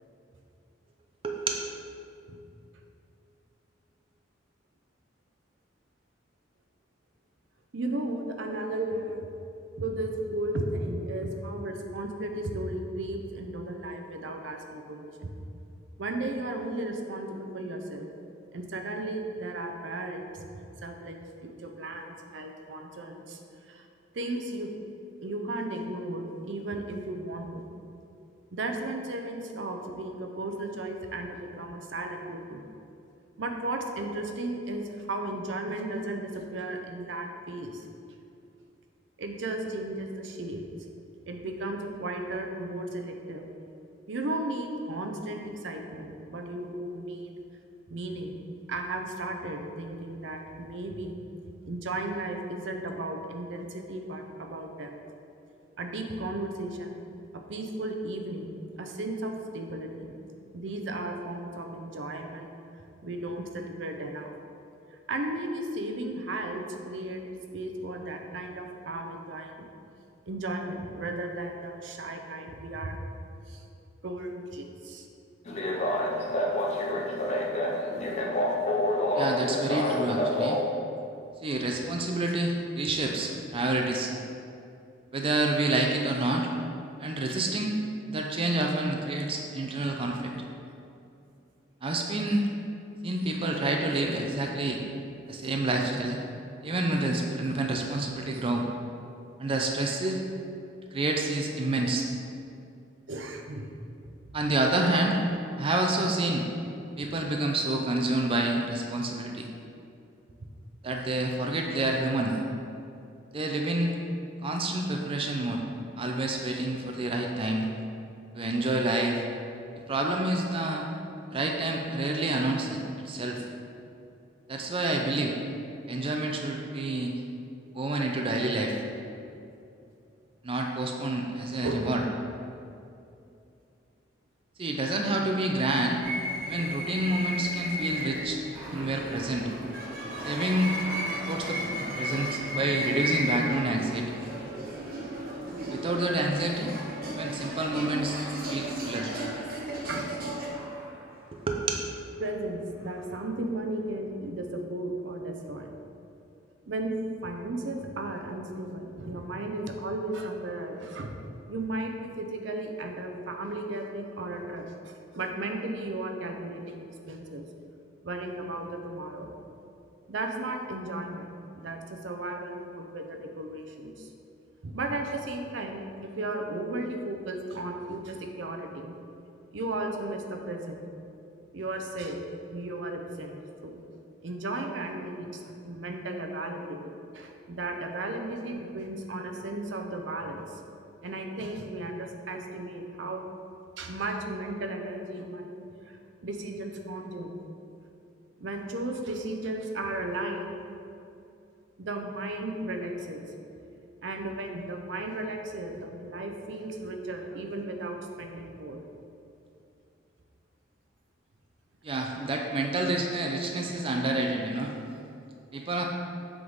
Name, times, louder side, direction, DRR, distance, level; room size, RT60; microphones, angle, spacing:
voice 1, 1.2-1.7 79.2-80.6 81.4-84.1 85.1-86.5 87.0-87.7 88.1-90.3 91.8-92.5 93.0-94.8 95.3-96.2 96.6-98.7 99.4-100.2 100.9-102.1 104.3-105.2 105.6-106.5 107.0-109.5 110.8-112.3 113.3-114.0 114.4-115.6 116.0-117.7 118.3-119.2 119.9-120.8 121.3-122.8 123.0-123.4 124.5-125.4 125.9-127.1 127.7-128.7 130.4-132.0 134.6-136.0 136.4-138.4 138.7-139.5 140.2-140.8 141.3-141.6 142.0-144.1 145.7-146.7 147.1-148.2 148.5-149.1 151.3-151.8 211.8-214.7 215.5-215.9, right 2 dB, 30° right, 2 dB, 0.4 m, -28 dB
voice 2, 7.7-9.2 9.8-15.3 16.0-18.1 18.5-20.5 20.8-23.4 23.7-23.9 24.1-24.7 25.2-27.6 28.5-32.6 33.4-37.9 39.2-40.6 41.3-43.5 44.1-47.3 47.9-48.3 48.7-51.2 51.7-54.9 55.8-57.0 57.3-60.1 60.5-62.5 63.0-64.3 65.1-67.2 67.5-69.6 70.3-73.0 73.5-73.6 74.0-75.1 103.1-103.7 104.2-104.3 131.6-131.8 138.7-139.1 149.7-150.1 152.2-155.7 156.7-156.9 157.2-161.2 161.5-167.4 168.0-169.3 170.1-174.1 174.6-178.9 179.5-180.8 181.5-182.2 182.5-183.8 184.2-190.6 191.0-193.2 193.8-197.4 198.4-200.6 201.8-203.2 204.0-208.8, right 2 dB, 75° right, 4 dB, 0.6 m, -35 dB
sound 1, 75.5-80.6, left 1 dB, 35° left, 0.6 m, -28 dB
sound 2, 136.0-150.5, equal, 50° right, 1.0 m, -35 dB
sound 3, 138.5-152.3 152.6-153.4 153.9-154.0, equal, 15° right, 0.9 m, -43 dB
7.7 x 3.7 x 3.9 m, 2.6 s
head